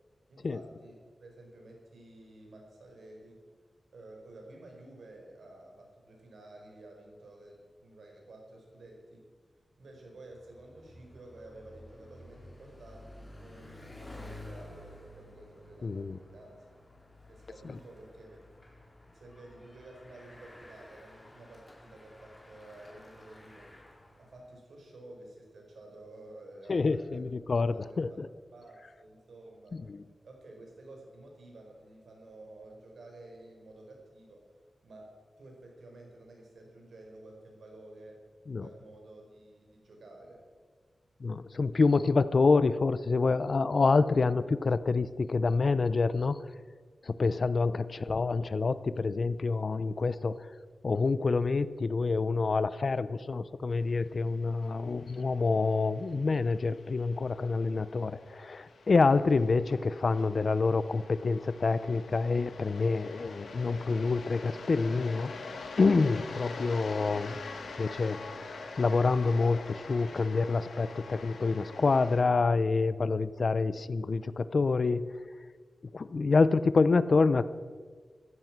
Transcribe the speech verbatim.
Sì. Infatti, per esempio, metti Mazzarelli, eh, con la prima Juve ha fatto due finali, ha vinto le, mi pare che quattro scudetti, invece poi al secondo ciclo, che aveva dei giocatori molto importanti, non è riuscito a recuperare quello che poteva dare Mm. l'importanza. Che è scaduto perché se vedi pure la finale di Coppa Italia, l'ultima partita che ha fatto a Torino, ha fatto il suo show che si è stracciato le Sì, sì, mi gambe, ha ricordo. fatto quattro pazze, insomma. Ok, queste cose ti motivano, ti fanno giocare in modo cattivo, ma tu effettivamente non è che stai aggiungendo qualche valore No. al modo di, di giocare. No, sono più motivatori, forse, se vuoi, a- o altri hanno più caratteristiche da manager, no? Sto pensando anche a Celo- Ancelotti, per esempio, in questo ovunque lo metti, lui è uno alla Ferguson, non so come dirti, è una- un uomo, un manager prima ancora che un allenatore. E altri invece che fanno della loro competenza tecnica e per me eh, non plus ultra i Gasperini, no? Proprio invece lavorando molto su cambiare l'aspetto tecnico di una squadra e valorizzare i singoli giocatori. Gli altri tipi di allenatori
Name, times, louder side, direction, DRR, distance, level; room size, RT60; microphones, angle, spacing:
voice 1, 0.3-3.4 3.9-9.3 9.8-16.5 17.3-18.4 19.1-23.7 24.2-27.3 27.6-28.2 28.5-29.7 30.2-34.5 34.8-38.2 38.6-40.4, right 2 dB, 80° right, 1 dB, 4.9 m, -51 dB
Bicycle, 9.9-24.5, left 1 dB, 25° left, 4.6 m, -52 dB
voice 2, 15.8-16.2 17.6-17.8 26.7-28.3 29.7-30.0 38.5-38.7 41.2-46.4 47.0-50.5 50.8-67.4 67.8-68.2 68.8-75.1 75.9-77.4, left 4 dB, 55° left, 15 dB, 0.7 m, -27 dB
sound 1, 53.9-72.2, left 4 dB, 90° left, 1.9 m, -45 dB
15.0 x 14.5 x 6.1 m, 1.5 s
cardioid pair, 70°, 0 cm